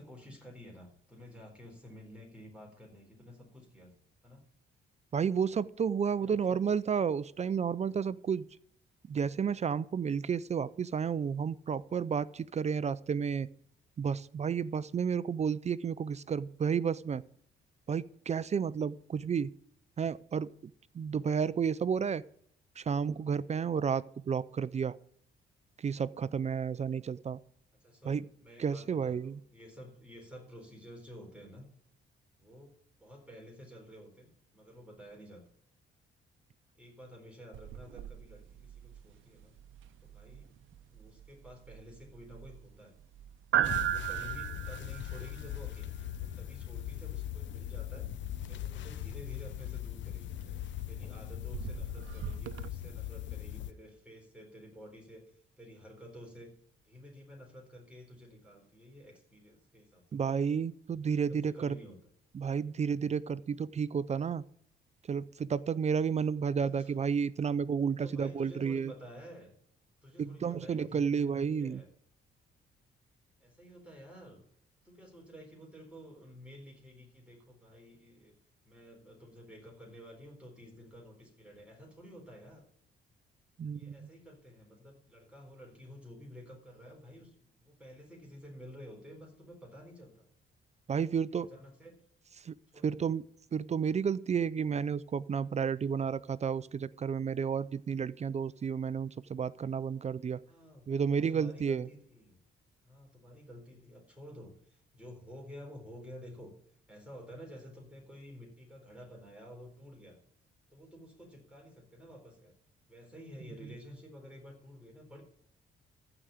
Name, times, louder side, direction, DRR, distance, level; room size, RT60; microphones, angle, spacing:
voice 1, 0.0-3.9 4.2-4.4 6.2-6.6 27.8-31.7 32.4-32.7 33.0-35.4 36.7-39.5 40.0-40.5 40.9-42.9 43.9-48.1 48.5-50.3 50.9-56.5 56.8-60.0 60.3-60.4 61.3-62.0 66.6-66.9 68.0-69.5 70.0-71.9 73.4-74.4 74.8-78.3 78.6-82.7 83.7-90.2 90.9-92.0 92.7-93.2 100.5-102.4 102.8-106.5 106.9-110.2 110.7-112.5 112.9-115.2, equal, 5° right, -1 dB, 4.2 m, -51 dB
voice 2, 5.1-8.5 9.1-13.5 14.0-17.2 17.9-19.5 20.0-20.5 20.9-22.2 22.8-25.0 25.8-27.4 28.0-28.2 28.6-29.4 60.1-61.8 62.3-64.4 65.1-68.9 70.2-71.8 83.6-84.1 90.9-91.5 92.4-92.5 92.8-93.2 93.5-100.4 100.9-101.9, right 6 dB, 35° right, 18 dB, 0.5 m, -31 dB
sound 1, 37.5-52.7, right 12 dB, 80° right, 0.7 m, -39 dB
sound 2, 43.6-53.7, left 12 dB, 70° left, 0.7 m, -40 dB
14.5 x 5.0 x 9.3 m, 0.65 s
cardioid pair, 90°, 20 cm